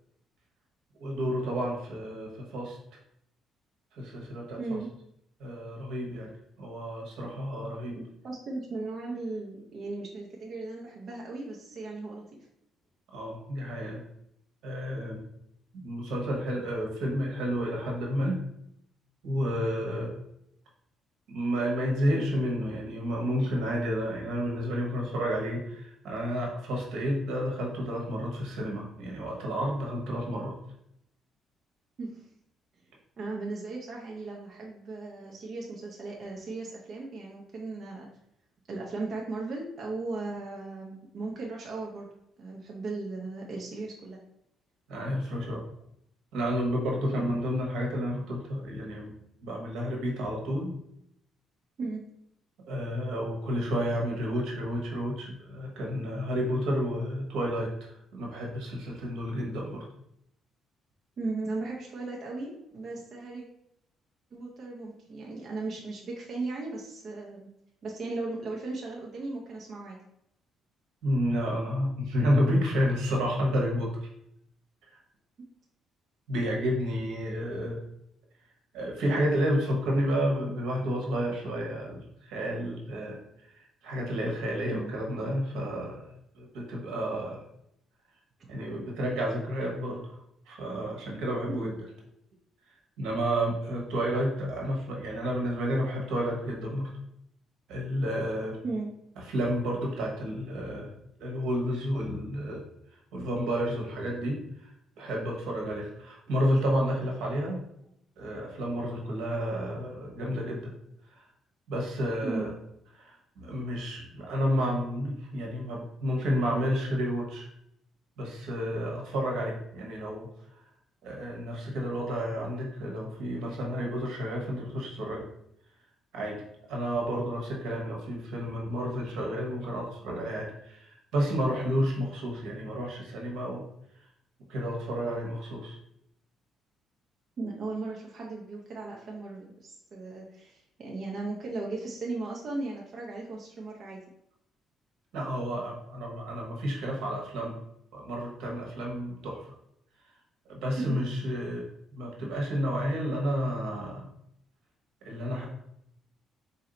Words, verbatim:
ودوره طبعًا في في Fast في السلسلة بتاعة إمم. Fast آآ رهيب يعني، هو الصراحة رهيب. Fast مش من نوع ال يعني مش من الcategory اللي أنا باحبها أوي، بس يعني هو لطيف. آه، دي حقيقة. آآ مسلسل حل آآ فيلم حلو إلى حدٍ ما، و ما ما يتزهقش منّه، يعني م ممكن عادي أنا يعني أنا بالنسبة لي ممكن أتفرّج عليه أنا Fast eight ده دخلته تلات مرّات في السينما، يعني وقت العرض دخلته تلات مرّات. أنا بالنسبة لي بصراحة يعني لو هاحب serious مسلسلا آآ serious أفلام، يعني ممكن الأفلام بتاعة Marvel أو ممكن Rush Hour برضه، أنا باحب ال الseries كلّها. عارف Rush Hour. لأ أنا ب برضه كان من ضمن الحاجات اللي أنا كنت بت يعني باعمل لها repeat على طول. إمم. آآ وكل شوية أعمل rewatch، rewatch، rewatch كان Harry Potter وTwilight، أنا باحب السلسلتين دول جدًا برضه. إمم، أنا ما باحبش Twilight أوي، بس Harry Potter ممكن، يعني أنا مش مش big fan يعني، بس بس يعني لو الم لو الفيلم شغال قدّامي ممكن أسمعه عادي. إمم، لأ أنا أنا big fan الصراحة لHarry Potter. بيعجبني آآ في حاجات اللي هي بتفكّرني بقى ب بالواحد وهو صغير شوية، الخيال آآ الحاجات اللي هي الخيالية إمم. والكلام ده، ف بتبقى يعني بترجّع ذكريات برضه، فعشان كده باحبه إمم. جدًا. إنما آآ Twilight أنا ف يعني أنا بالنسبة لي أنا باحب Twilight جدًا برضه. إمم. الأفلام برضه بتاعة ال الwolves وال والvampires والحاجات دي، باحب أتفرّج عليها. Marvel طبعًا لا خلاف عليها، آآ أفلام Marvel كلّها جامدة جدًا، بس إمم. مش أنا ما يعني ما ممكن ما أعملش rewatch، بس أتفرّج عليه، يعني لو آآ نفس كده الوضع عندِك، لو في مثلًا هاري بوتر شغال فأنتِ بتخشي تتفرّجي عادي، أنا برضه نفس الكلام لو في فيلم لMarvel شغال ممكن أقعد أتفرّج عليه عادي، بس ما أروحلوش مخصوص، يعني ما أروحش سينما و وكده وأتفرّج عليه مخصوص. أنا أول مرّة أشوف حد بيقول كده على أفلام Marvel، بس يعني أنا ممكن لو جه في السينما أصلًا يعني أتفرّج عليه خمستاشر مرّة عادي. لأ هو أنا م أنا ما فيش خلاف على أفلامها، Marvel بتعمل أفلام تحفة، بس إمم. مش ما بتبقاش النوعية اللي أنا اللي أنا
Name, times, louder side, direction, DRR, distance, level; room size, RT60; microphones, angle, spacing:
voice 1, 1.0-2.8 3.9-4.8 5.4-6.3 6.6-8.0 13.1-14.0 14.6-15.2 15.7-18.4 19.2-20.2 21.3-30.5 44.9-45.6 46.3-49.2 49.4-50.7 52.7-59.8 71.0-74.1 74.8-75.0 76.3-77.8 78.7-87.4 88.5-90.2 90.5-91.7 93.0-96.9 97.7-98.6 99.2-100.9 101.2-102.6 102.9-107.6 108.2-110.7 111.0-111.3 111.7-112.5 112.9-117.5 118.2-120.6 121.0-125.3 126.1-126.4 126.7-133.6 134.5-135.8 145.1-147.6 147.9-149.5 150.4-151.6 151.9-154.1 155.0-155.5, equal, 80° right, -1 dB, 1.2 m, -31 dB
voice 2, 4.6-4.9 8.0-12.2 32.0-32.2 33.2-38.1 38.7-42.1 42.4-44.2 51.8-52.0 61.2-63.4 64.3-67.5 67.8-70.0 84.7-84.9 91.5-91.7 98.6-98.9 112.2-112.5 137.4-144.0 150.8-151.1, right 3 dB, 45° right, -2 dB, 0.7 m, -36 dB
4.3 x 2.7 x 3.8 m, 0.76 s
cardioid pair, 145°, 0 cm